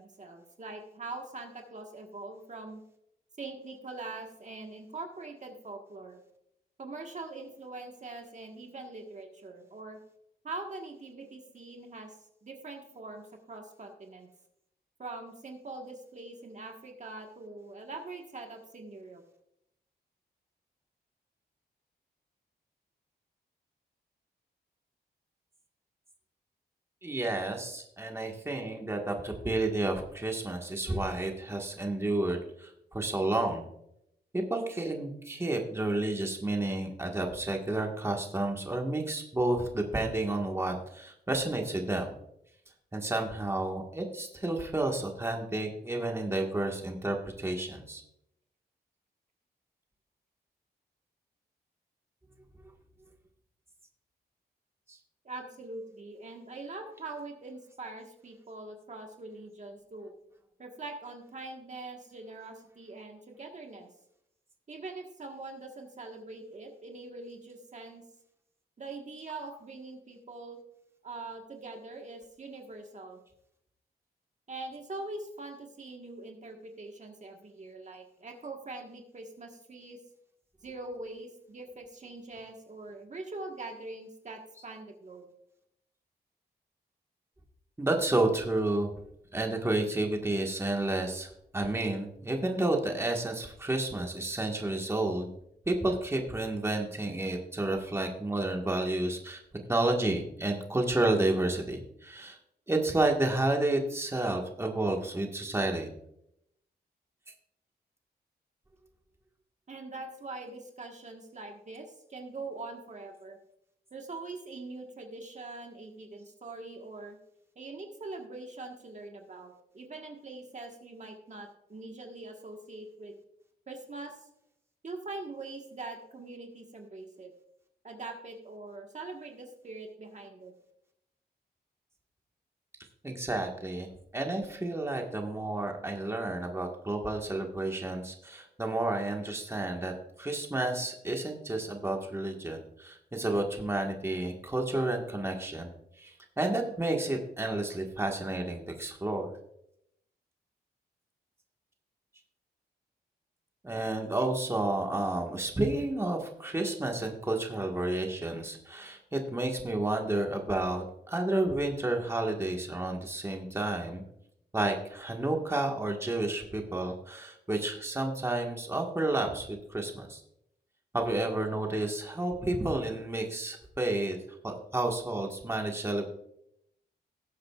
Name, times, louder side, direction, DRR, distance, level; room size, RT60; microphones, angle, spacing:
voice 1, 0.0-2.8 3.4-6.2 6.8-10.0 10.4-12.2 12.4-14.3 15.0-19.2 55.2-60.1 60.6-63.9 64.7-68.0 68.8-70.6 71.0-73.2 74.5-80.0 80.6-85.2 109.7-113.4 113.9-117.2 117.5-123.1 123.7-124.2 124.8-127.3 127.8-130.5, right 3 dB, 45° right, 2 dB, 1.5 m, -43 dB
voice 2, 27.0-33.7 34.3-42.1 42.9-48.0 54.9-55.0 87.8-88.9 89.3-95.3 95.7-99.4 99.7-102.4 102.7-105.9 133.0-145.7 146.0-149.3 153.6-164.0 164.5-170.2 170.9-174.2 174.4-176.1, right 2 dB, 15° right, 2 dB, 1.6 m, -31 dB
18.0 x 7.7 x 2.4 m, 0.76 s
wide cardioid pair, 95°, 17 cm